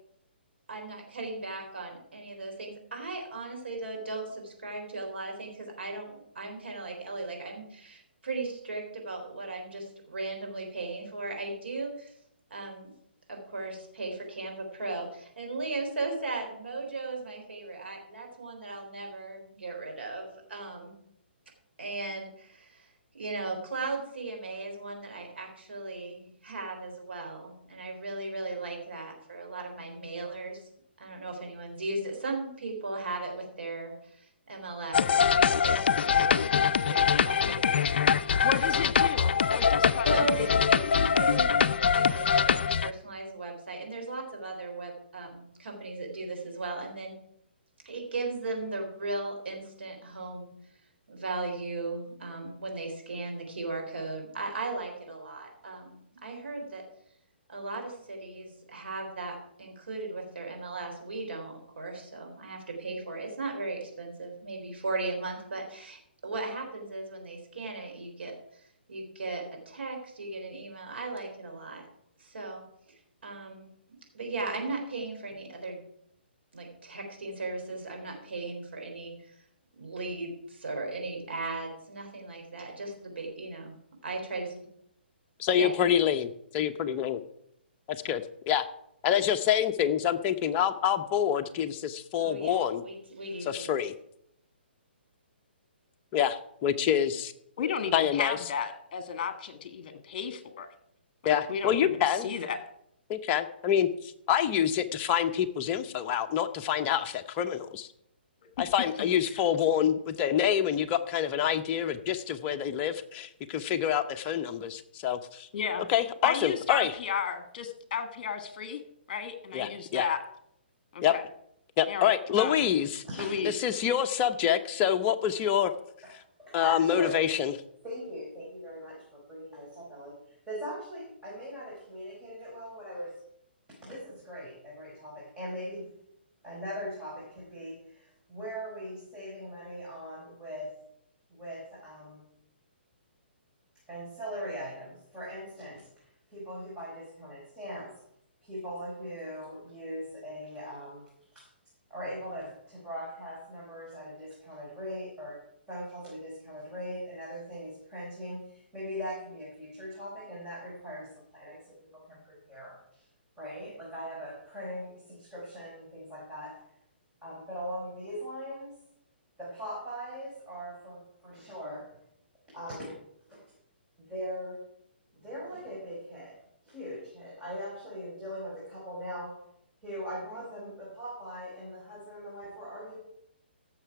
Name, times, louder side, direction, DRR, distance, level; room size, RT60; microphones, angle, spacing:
voice 1, 0.7-12.1 12.5-12.9 13.3-21.0 21.8-22.9 23.1-30.6 31.0-37.9 38.5-38.7 40.1-41.7 41.9-47.2 47.9-50.5 51.1-56.8 57.5-71.8 72.2-72.9 73.2-73.7 74.1-75.8 76.5-79.4 79.7-83.7 84.0-84.6 85.5-85.7 92.2-93.7, right 3 dB, 75° right, 1 dB, 3.7 m, -37 dB
sound 1, 34.9-42.9, left 7 dB, 65° left, 0.5 m, -24 dB
voice 2, 38.4-39.3 39.5-40.7 97.6-100.7 101.2-102.6 109.3-109.4 115.5-115.9 116.2-118.8 119.1-120.2 120.9-121.2 121.9-122.1 122.4-122.5 123.2-123.5, left 7 dB, 45° left, 8 dB, 1.7 m, -33 dB
voice 3, 85.4-87.2 87.9-88.6 89.0-92.8 93.5-93.9 96.1-97.3 97.9-98.4 101.2-102.3 103.1-107.9 108.6-115.5 115.9-116.9 119.5-120.1 121.0-121.1 121.8-123.0 123.4-125.7 126.5-127.5, left 9 dB, 30° left, 7 dB, 0.8 m, -27 dB
voice 4, 126.4-127.2 127.8-133.2 133.8-135.9 136.4-140.8 141.3-142.3 143.9-148.0 148.4-151.0 151.3-151.5 151.9-163.1 163.4-166.7 167.2-168.7 169.4-172.0 172.5-173.0 173.3-173.4 174.0-174.6 175.1-179.5 179.8-183.0, equal, 15° right, -7 dB, 4.3 m, -40 dB
16.0 x 6.8 x 4.8 m, 0.73 s
hypercardioid pair, 140°, 6 cm